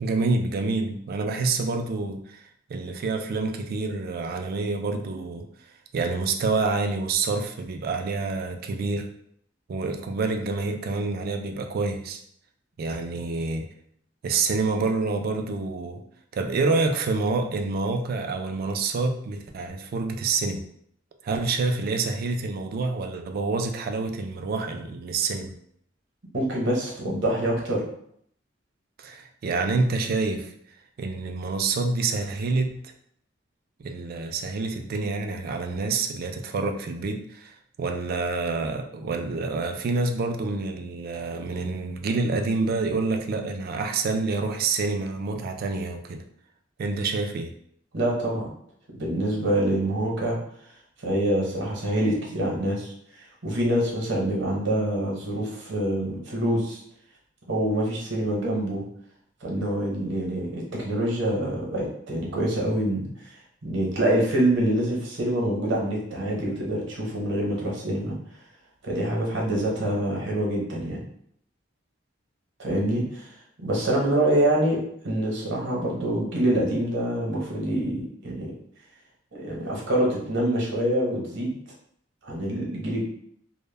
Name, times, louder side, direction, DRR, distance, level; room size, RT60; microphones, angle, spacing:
voice 1, 0.0-5.4 5.9-9.1 9.7-12.2 12.8-13.7 14.2-16.0 16.3-20.6 21.2-25.5 29.0-30.5 31.0-32.8 33.8-46.2 46.8-47.5, right 3 dB, 50° right, 6 dB, 0.3 m, -27 dB
voice 2, 26.3-27.8 47.9-48.5 48.9-50.4 51.0-52.9 53.4-56.8 57.5-58.8 59.4-63.1 63.6-68.2 68.8-71.0 72.6-73.3 73.6-78.5 79.3-81.5 82.2-83.0, right 1 dB, 65° right, -2 dB, 0.8 m, -25 dB
2.1 x 2.0 x 3.2 m, 0.68 s
head